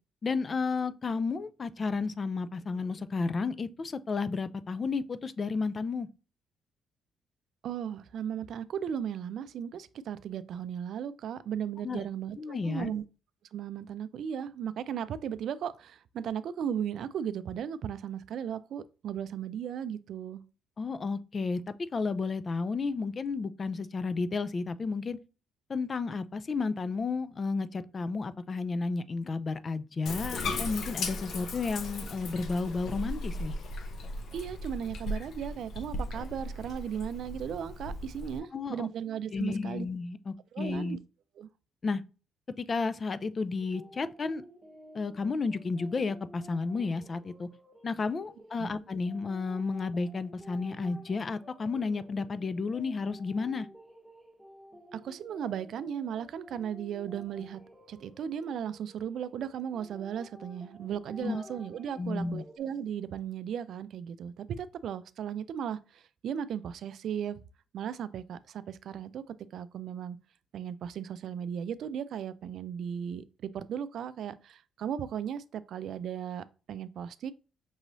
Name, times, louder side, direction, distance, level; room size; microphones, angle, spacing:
voice 1, 0.2-6.1 11.8-12.1 12.4-12.9 20.8-21.6 21.9-25.2 25.7-33.5 38.5-38.9 39.3-41.0 41.8-42.0 42.6-44.4 44.9-47.5 47.8-53.7 61.2-61.5 62.0-62.4, left 4 dB, 35° left, 0.4 m, -32 dB
voice 2, 7.6-13.0 13.5-20.4 34.3-39.9 40.5-41.0 41.4-41.5 48.6-48.7 54.9-57.6 57.9-67.4 67.7-69.2 69.5-70.2 70.5-77.3, right 8 dB, 70° right, 0.3 m, -36 dB
Bathtub (filling or washing), 30.1-38.4, left 2 dB, 70° left, 0.7 m, -37 dB
sound 1, 43.6-62.6, equal, 10° right, 1.1 m, -53 dB
5.4 x 3.0 x 2.6 m
cardioid pair, 90°, 0 cm